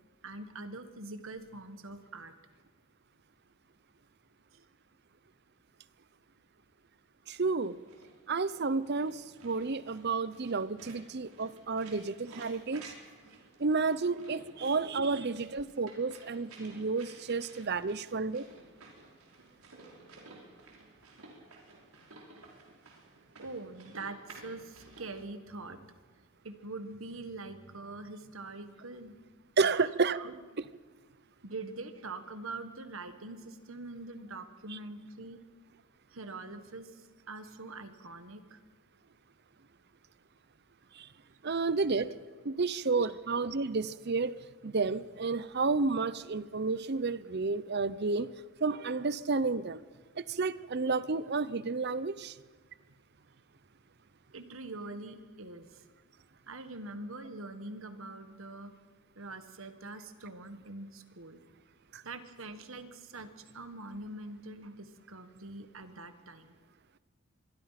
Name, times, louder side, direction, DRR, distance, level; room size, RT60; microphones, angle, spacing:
voice 1, 0.2-2.3 4.5-4.7 23.4-25.8 26.4-29.2 29.6-29.9 30.2-30.3 31.4-35.4 36.1-37.0 37.3-38.6 43.0-43.1 54.3-55.8 56.5-58.7 59.1-61.4 62.0-66.5, right 2 dB, 65° right, 9 dB, 1.7 m, -44 dB
voice 2, 7.3-7.7 8.3-12.9 13.6-18.5 29.6-30.2 30.6-30.7 34.7-34.8 40.9-41.1 41.4-42.2 42.4-44.3 44.6-48.3 48.6-49.8 50.2-52.4 61.9-62.0, right 4 dB, 50° right, 16 dB, 0.7 m, -31 dB
sound 1, 7.6-25.1, right 3 dB, 85° right, 5.3 m, -54 dB
25.5 x 22.0 x 5.9 m, 1.5 s
head